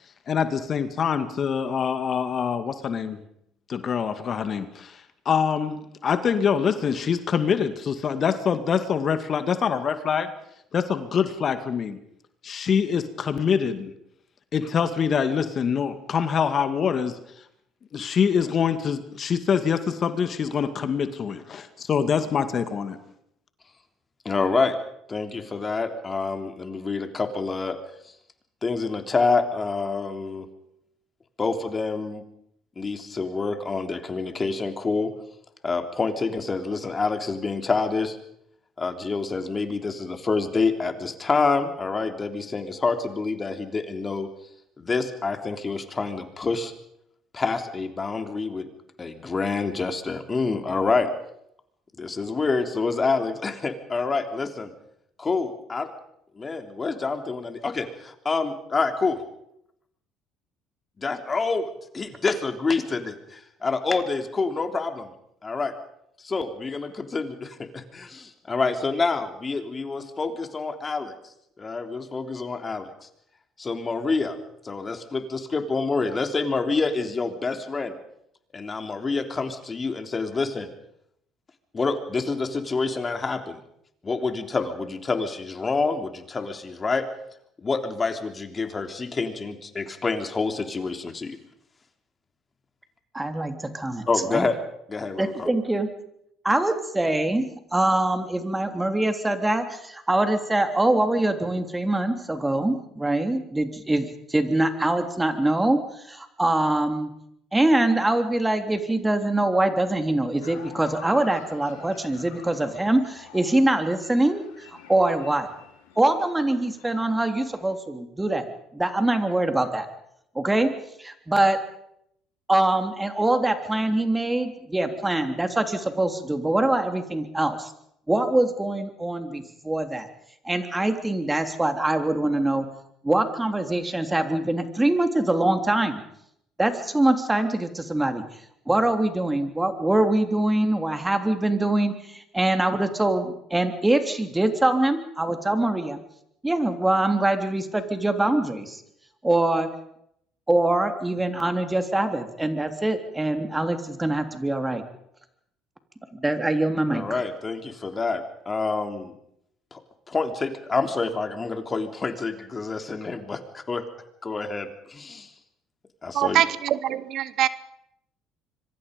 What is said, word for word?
And at the same time, to uh, uh, uh, what's her name? The girl, I forgot her name. Um, I think yo, listen, she's committed to some, that's a that's a red flag. That's not a red flag. That's a good flag for me. She is committed. It tells me that listen, no, come hell high waters, she is going to. She says yes to something, she's going to commit to it. So that's my take on it. All right. Thank you for that. Um, let me read a couple of things in the chat. Um, both of them needs to work on their communication. Cool. Uh, Point taken says, listen, Alex is being childish. Uh, Gio says, maybe this is the first date at this time. All right. Debbie saying, it's hard to believe that he didn't know this. I think he was trying to push past a boundary with a grand gesture. Mm, all right. This is weird. So is Alex. All right. Listen. Cool. I, man, where's Jonathan when I need? Okay. Um. All right. Cool. That's oh, he disagrees today. Out of all days, cool, no problem. All right. So we're gonna continue. All right. So now we we was focused on Alex. All right. We was focused on Alex. So Maria. So let's flip the script on Maria. Let's say Maria is your best friend, and now Maria comes to you and says, "Listen, what? This is the situation that happened. What would you tell her? Would you tell her she's wrong? Would you tell her she's right? What advice would you give her? She came to explain this whole situation to you." I'd like to comment. Oh, go ahead. Go ahead. Rebecca. Thank you. I would say, um, if my, Maria said that, I would have said, "Oh, what were you doing three months ago, right? Did if did not Alex not know?" Um, and I would be like, if he doesn't know, why doesn't he know? Is it because I would ask a lot of questions? Is it because of him? Is he not listening, or what? All the money he spent on her, you supposed to do that. That I'm not even worried about that. Okay, but. Um, and all that plan he made, yeah, plan. That's what you're supposed to do. But what about everything else? What was going on before that? And I think that's what I would want to know. What conversations have we been had? Three months is a long time. That's too much time to give to somebody. What are we doing? What were we doing? What have we been doing? And I would have told, and if she did tell him, I would tell Maria, yeah, well, I'm glad you respected your boundaries. Or or even honor your Sabbath, and that's it. And Alex is gonna have to be all right. That I yield my mic. All right, thank you for that. Um, p- point take. I'm sorry if I, I'm going to call you Point Taker because that's your name, but go go ahead. I saw Oh, you. thank you, everybody.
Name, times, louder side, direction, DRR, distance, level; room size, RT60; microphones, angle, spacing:
voice 1, 0.3-3.2 3.7-10.3 10.7-12.0 12.4-13.9 14.5-17.2 17.9-23.0, left 7 dB, 50° left, 9 dB, 2.2 m, -25 dB
voice 2, 24.3-24.8 25.1-27.8 28.6-30.5 31.4-32.2 32.8-35.1 35.6-38.2 38.8-44.3 44.8-46.7 47.3-48.7 49.0-51.1 52.0-54.7 55.2-55.9 56.4-59.2 61.0-61.7 61.9-65.1 65.4-65.7 66.2-71.1 71.6-73.1 73.6-74.4 74.6-78.0 78.5-80.7 81.7-83.6 84.0-87.0 87.6-91.4 94.1-94.6 94.9-95.5 156.9-159.1 159.7-163.8 164.2-165.3 166.0-166.4, left 4 dB, 30° left, 6 dB, 3.4 m, -27 dB
voice 3, 93.1-94.0 94.3-94.5 95.2-95.9 96.4-97.5 97.7-107.1 107.5-115.5 116.0-118.4 118.7-119.9 120.4-120.7 121.0-121.6 122.5-127.7 128.1-130.1 130.5-132.7 133.0-136.0 136.6-138.2 138.7-146.0 146.4-148.8 149.2-149.7 150.5-154.8 156.1-157.2, right 1 dB, 15° right, 7 dB, 3.4 m, -23 dB
sound 1, 110.4-117.7, left 7 dB, 85° left, 4.7 m, -48 dB
voice 4, 166.1-167.5, right 11 dB, 60° right, 17 dB, 0.9 m, -23 dB
25.5 x 24.0 x 5.3 m, 0.75 s
hypercardioid pair, 65°, 0 cm